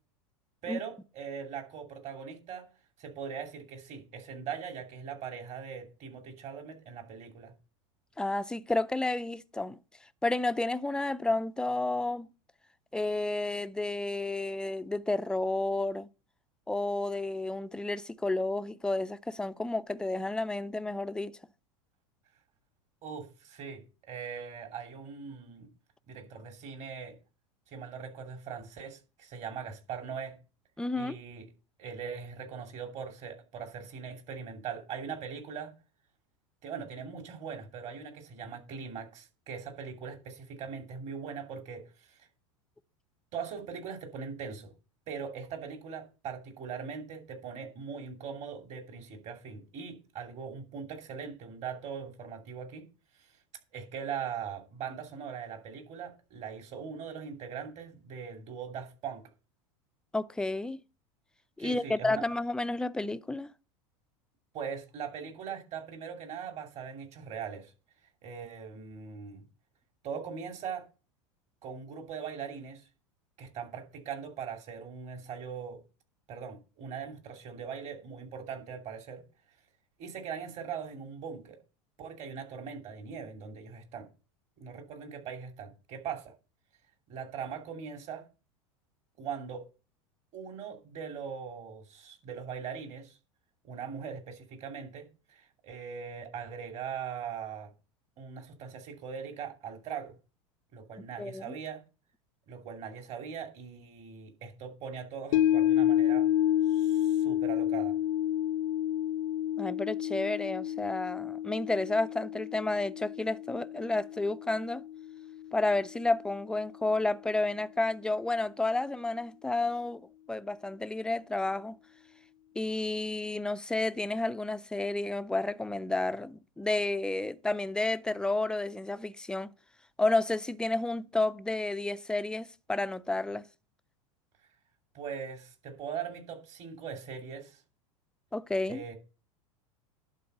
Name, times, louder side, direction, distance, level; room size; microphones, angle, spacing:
voice 1, 0.6-2.7 3.0-7.5 23.0-25.7 26.1-27.2 27.7-30.4 31.0-31.5 31.8-35.7 36.6-42.2 43.3-44.7 45.1-52.9 53.2-53.4 53.7-59.2 61.6-62.2 64.5-67.7 68.2-69.4 70.0-70.9 71.6-72.9 73.4-75.8 76.3-79.2 80.0-81.6 82.0-84.1 84.6-86.3 87.1-88.2 89.2-89.7 90.3-93.2 93.6-97.7 98.2-100.1 100.7-101.8 102.5-106.3 106.6-108.0 134.9-137.6 138.7-138.9, right 7 dB, 45° right, 2.6 m, -40 dB
voice 2, 8.2-9.8 10.2-12.3 12.9-16.1 16.7-21.3 30.8-31.2 60.1-60.8 61.6-63.5 101.2-101.5 109.6-114.8 115.5-120.0 120.3-121.8 122.6-129.5 130.0-133.5 138.3-138.8, left 2 dB, 5° left, 0.5 m, -31 dB
sound 1, 105.3-115.7 116.1-116.2, left 12 dB, 80° left, 0.6 m, -29 dB
11.0 x 4.0 x 6.6 m
hypercardioid pair, 100°, 17 cm